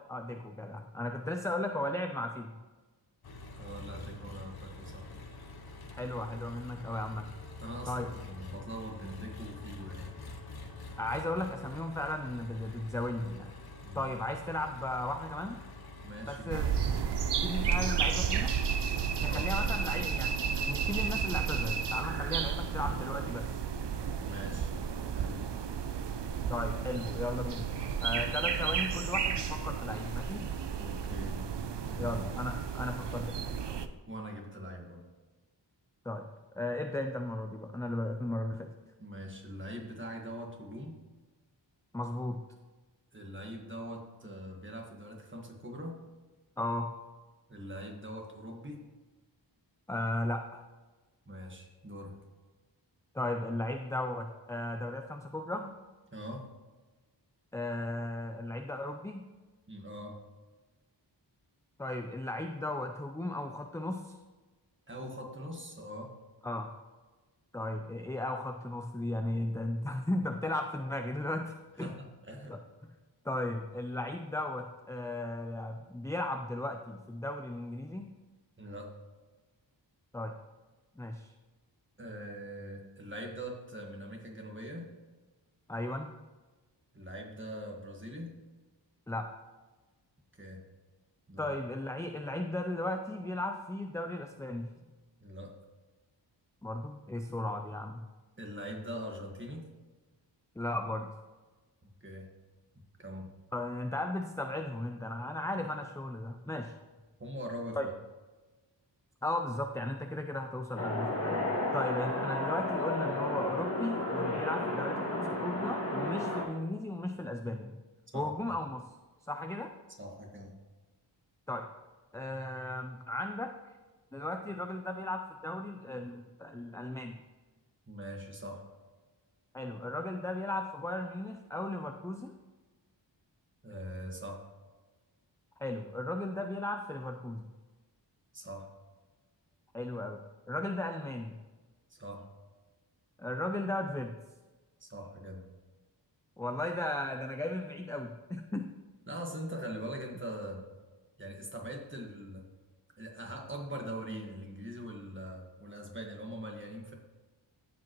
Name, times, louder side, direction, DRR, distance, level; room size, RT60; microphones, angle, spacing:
voice 1, 0.1-2.6 5.9-7.3 7.9-8.1 11.0-13.5 14.0-15.6 16.3-16.7 17.4-18.5 19.2-23.6 26.5-27.6 28.0-30.5 32.0-33.8 36.1-36.3 36.6-38.7 41.9-42.4 46.6-46.9 49.9-50.6 53.1-55.8 57.5-59.3 61.8-64.2 66.4-66.7 67.5-71.9 72.5-72.6 73.2-78.1 80.1-80.3 81.0-81.3 85.7-86.1 89.1-89.3 91.4-94.7 96.6-98.0 100.6-101.1 103.5-106.7 107.8-107.9 109.2-117.7 118.1-118.8 119.3-119.7 121.5-121.6 122.1-123.5 124.1-127.2 129.5-132.3 135.6-137.4 139.7-140.2 140.5-141.4 143.2-144.2 146.4-148.7, left 1 dB, 5° left, 5 dB, 0.4 m, -36 dB
Engine, 3.2-19.9, left 2 dB, 55° left, 0.9 m, -47 dB
voice 2, 3.6-5.1 7.6-10.2 13.8-14.0 16.0-16.6 19.2-19.5 24.2-24.7 25.1-25.4 30.8-31.4 31.9-32.2 34.1-35.0 39.0-40.9 43.1-46.0 47.5-48.8 51.2-52.1 56.1-56.4 59.7-60.2 64.9-66.1 71.8-72.6 78.6-78.9 82.0-84.9 86.9-88.3 90.4-90.6 91.3-91.5 95.2-95.5 98.4-99.6 101.8-102.3 103.0-103.3 107.2-107.9 118.1-118.3 120.0-120.5 127.9-128.6 133.6-134.5 138.3-138.7 141.9-142.3 144.8-145.4 149.1-150.6 151.2-152.4 153.0-156.9, equal, 25° right, 1 dB, 1.6 m, -42 dB
sound 1, 16.5-33.9, right 7 dB, 65° right, 0.6 m, -32 dB
sound 2, 110.8-116.4, left 2 dB, 30° left, 1.9 m, -33 dB
15.0 x 5.1 x 3.1 m, 1.2 s
wide cardioid pair, 80°, 45 cm